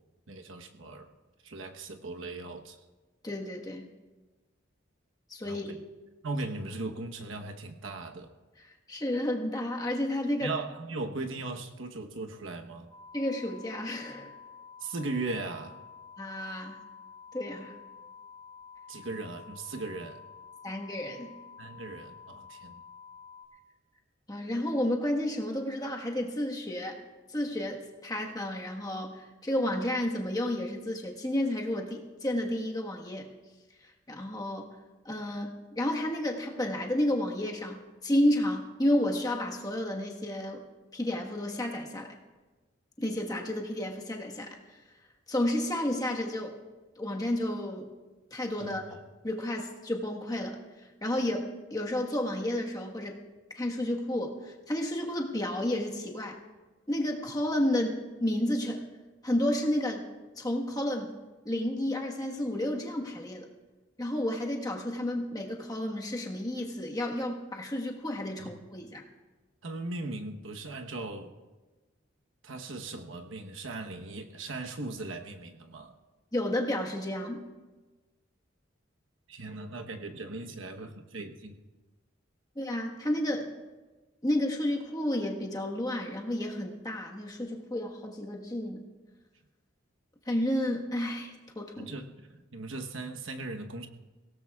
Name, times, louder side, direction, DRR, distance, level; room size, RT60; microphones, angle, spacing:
voice 1, 0.3-1.1 1.4-2.8 5.4-5.8 6.2-8.3 10.4-12.9 14.8-15.8 18.9-20.2 21.6-22.8 48.6-49.0 68.4-68.5 69.6-71.3 72.4-75.9 79.3-81.6 91.8-93.9, right 3 dB, 85° right, 4 dB, 1.1 m, -38 dB
voice 2, 3.2-3.9 5.3-5.8 8.6-10.5 13.1-14.3 16.2-16.8 17.3-17.8 20.6-21.3 24.3-27.0 27.3-33.3 34.1-34.7 35.0-40.6 40.9-42.1 43.0-44.6 45.3-46.5 47.0-47.9 48.3-48.8 49.2-50.6 51.0-53.2 53.5-56.4 56.9-58.8 59.2-60.0 60.4-61.1 61.4-63.5 64.0-69.0 76.3-77.4 82.5-83.5 84.2-88.8 90.2-91.9, left 1 dB, 20° left, 0 dB, 1.4 m, -31 dB
sound 1, 12.9-23.5, left 6 dB, 5° left, 2.9 m, -50 dB
23.5 x 17.0 x 2.4 m, 1.2 s
head